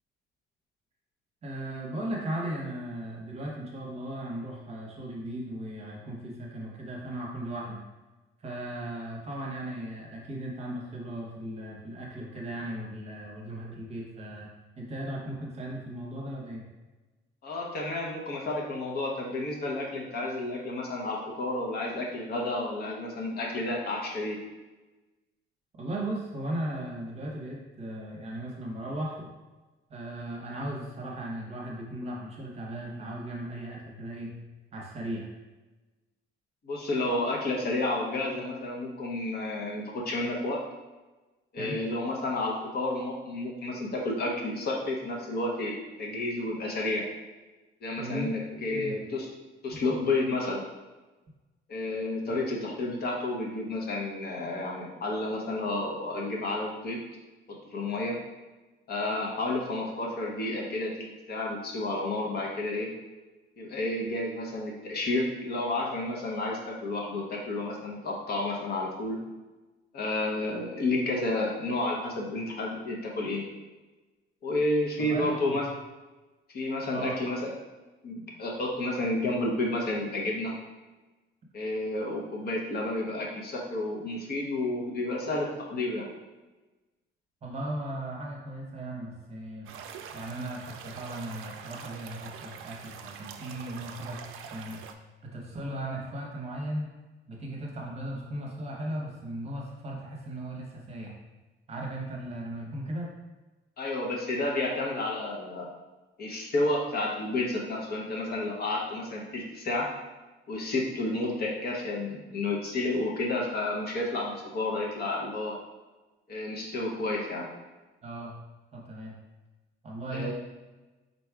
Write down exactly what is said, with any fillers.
أه بقول لك يا علي، أنا دلوقتي إن شاء الله هنروح آه، شغل جديد وهيكون في سكن وكده، فأنا هكون لوحدي. فطبعا يعني أكيد أنت عندك خبرة في ال- في الأكل وكده يعني وال- والزمالك البيت، فأنت إيه رأيك؟ ممكن تساعدني في الموضوع ده ولا إيه؟ اه تمام، ممكن اساعدك في الموضوع. طب بالنسبه للاكل، انت عايز الاكل مثلا على الفطار، ولا عايز اكل غدا، ولا عايز مثلا الاكل ده اتعشى بيه؟ والله بص، هو أنا دلوقتي بقيت آه، يعني مثلا بروح. أه أنا عاوز الصراحة، يعني الواحد بيكون رايح من الشغل تعبان، فعاوز يعمل أي أكلة كده إيه على السريع. بص، لو اكله سريعه وجاهزه مثلا ممكن آه، ما تاخدش منك وقت. حلو. آه، لو مثلا على الفطار م- ممكن مثلا تاكل اكل صحي في نفس الوقت، تجهيزه بيبقى سريع. زي مثلا تجهيز. انك آه، تس- تسلق بيض مثلا. آه، طريقه التحضير بتاعته بتجيب مثلا آه، يعني حله مثلا، لو هتجيب عدد بيض تحطه في الميه. آه، حوالي خمستاشر دقيقة كده، تلت ساعة بتسيبه على النار. بعد كده إيه، يبقى إيه جاهز مثلا للتقشير. لو عشان مثلا عايز تاكله لوحده وتاكله، لو مثلا تقطعه مثلا على فول. آه ليه كذا نوع على حسب أنت حابب تاكل إيه. وفي والله برضه مثلا، في مثلا اه. أكل مثلا، حط مثلا جنب البيض مثلا يبقى جبنة. آه وكوباية لبن، يبقى أكل صحي ومفيد ويبقى سهل في تحضيره يعني. والله هو حاجة كويسة يعني، بس يعني أنا كنت طبعا الصراحة ليا ذوق في الأكل، فكان في نوع كده بت- بتفصله يعني في وقت معين. بتيجي تفتح البيضة بتكون مسلوقة حلوة، بس من جوه الصفار تحس إن هو لسه سايح. عارف أنت ال- لما يكون كده. أيوه، بس ده بيعتمد على السوا بتاعت البيض ذات نفسه. أنت مثلا لو قعدت مثلا تلت ساعة وسبته المدة الكافية إنه يتسلق وكده، فمش هيطلع مصفار، هيطلع اللي هو آه، مستوي كويس يعني. اه. طب تمام. والله. آه،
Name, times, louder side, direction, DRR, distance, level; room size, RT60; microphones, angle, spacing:
voice 1, 1.4-7.8 8.4-14.5 14.8-16.6 25.8-29.3 29.9-34.3 34.7-35.3 41.6-41.8 48.0-49.0 75.0-75.6 76.9-77.1 87.4-89.7 90.1-94.2 94.5-94.8 95.2-96.9 97.3-101.1 101.7-103.1 118.0-118.3 118.7-119.1 119.8-120.3, right 1 dB, 30° right, -2 dB, 0.8 m, -37 dB
voice 2, 17.4-24.4 36.6-40.6 41.5-47.1 47.8-49.3 49.6-50.6 51.7-57.0 57.5-58.2 58.9-62.9 63.6-69.2 69.9-73.5 74.4-75.6 76.5-77.4 78.0-80.5 81.5-86.1 103.8-105.7 106.2-109.9 110.5-115.6 116.3-117.5 120.1-120.3, left 2 dB, 50° left, -1 dB, 0.7 m, -31 dB
sound 1, 89.7-94.9, right 7 dB, 85° right, 0.4 m, -44 dB
4.0 x 2.3 x 4.5 m, 1.2 s
cardioid pair, 170°, 20 cm